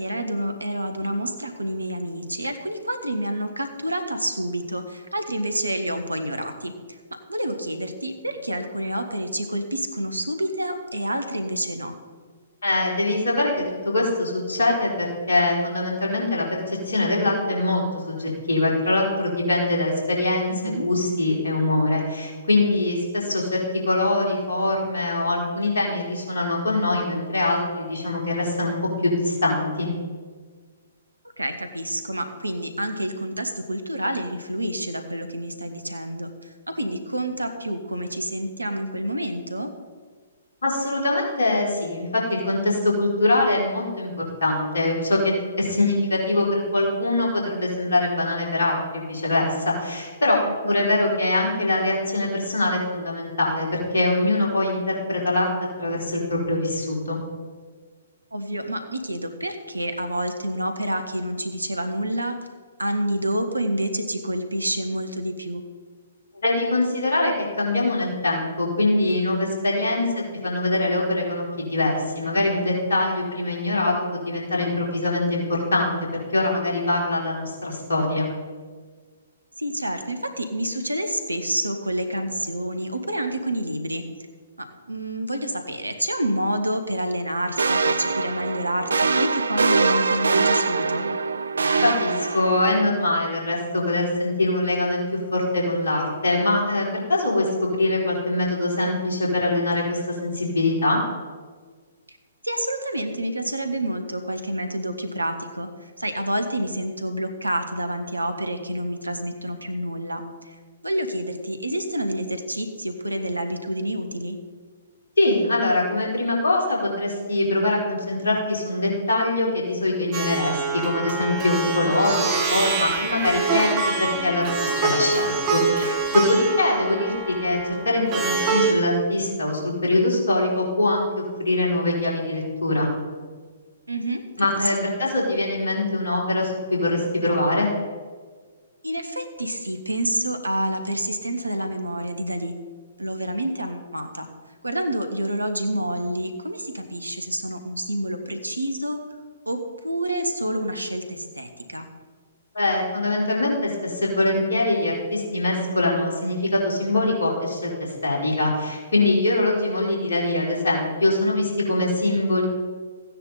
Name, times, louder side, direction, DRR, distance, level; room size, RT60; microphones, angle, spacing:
voice 1, 0.0-7.0 7.3-11.9 20.5-20.9 31.4-39.7 50.3-50.8 58.3-62.3 62.8-65.6 70.0-70.3 79.6-84.0 84.6-91.1 102.1-102.2 102.4-110.5 110.8-114.4 121.8-122.3 133.9-134.2 134.8-134.9 138.8-142.5 143.0-144.3 144.6-149.2 149.4-151.8, right 1 dB, 80° right, 6 dB, 1.4 m, -28 dB
voice 2, 12.6-23.6 23.9-28.8 29.0-29.9 40.6-50.4 50.7-55.5 55.8-57.2 66.4-70.1 70.4-78.3 91.8-95.0 95.3-101.0 115.2-127.6 127.8-132.9 134.4-137.7 152.5-162.5, left 2 dB, 60° left, -3 dB, 3.8 m, -23 dB
sound 1, 87.6-92.9, right 4 dB, 65° right, 0.6 m, -23 dB
Plucked string instrument, 120.1-128.7, right 4 dB, 25° right, 1.6 m, -25 dB
15.0 x 9.8 x 4.1 m, 1.5 s
figure-of-eight pair, 120°, 0 cm